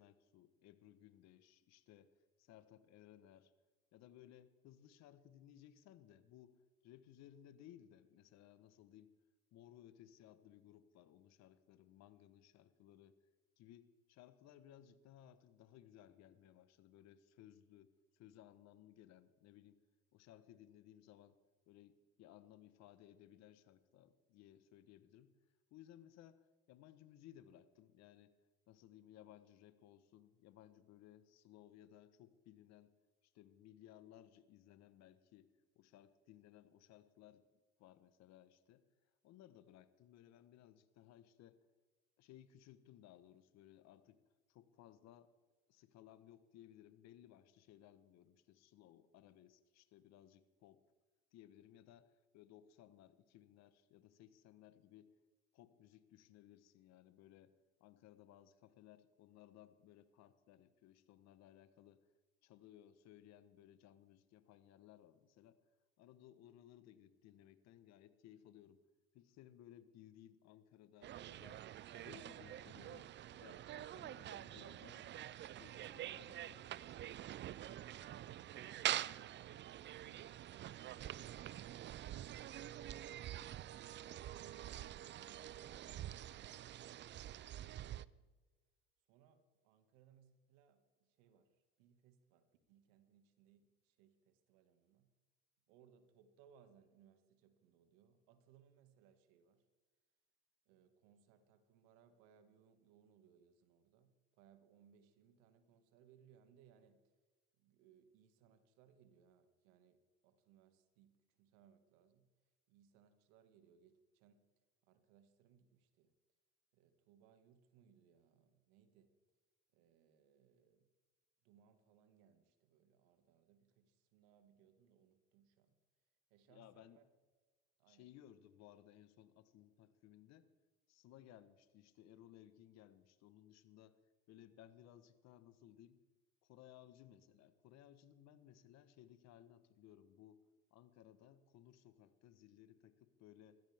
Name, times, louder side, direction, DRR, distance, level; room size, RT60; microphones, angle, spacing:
voice 1, 0.0-2.1 2.4-3.5 3.9-6.6 6.8-9.1 9.5-13.2 13.6-19.8 20.1-21.4 21.7-25.4 25.7-28.3 28.7-32.9 33.2-35.5 35.7-37.4 37.8-38.8 39.2-41.6 42.2-44.2 44.5-45.3 45.7-50.8 51.3-55.1 55.5-57.5 57.8-62.0 62.4-65.6 66.0-68.8 69.1-71.6 71.9-76.7 126.5-127.0 127.9-130.5 130.9-134.0 134.3-136.0 136.4-140.4 140.7-143.6, left 12 dB, 55° left, 13 dB, 1.3 m, -61 dB
sound 1, 71.0-88.1, right 12 dB, 35° right, 0.5 m, -46 dB
voice 2, 78.1-80.7 85.1-88.3 89.1-95.1 95.7-99.7 100.7-107.1 107.5-112.3 112.7-114.4 114.8-116.1 116.7-119.1 119.7-120.9 121.4-125.8 126.3-127.0 127.8-128.1, right 8 dB, 70° right, 9 dB, 2.1 m, -70 dB
21.5 x 15.5 x 3.6 m, 1.3 s
hypercardioid pair, 75°, 31 cm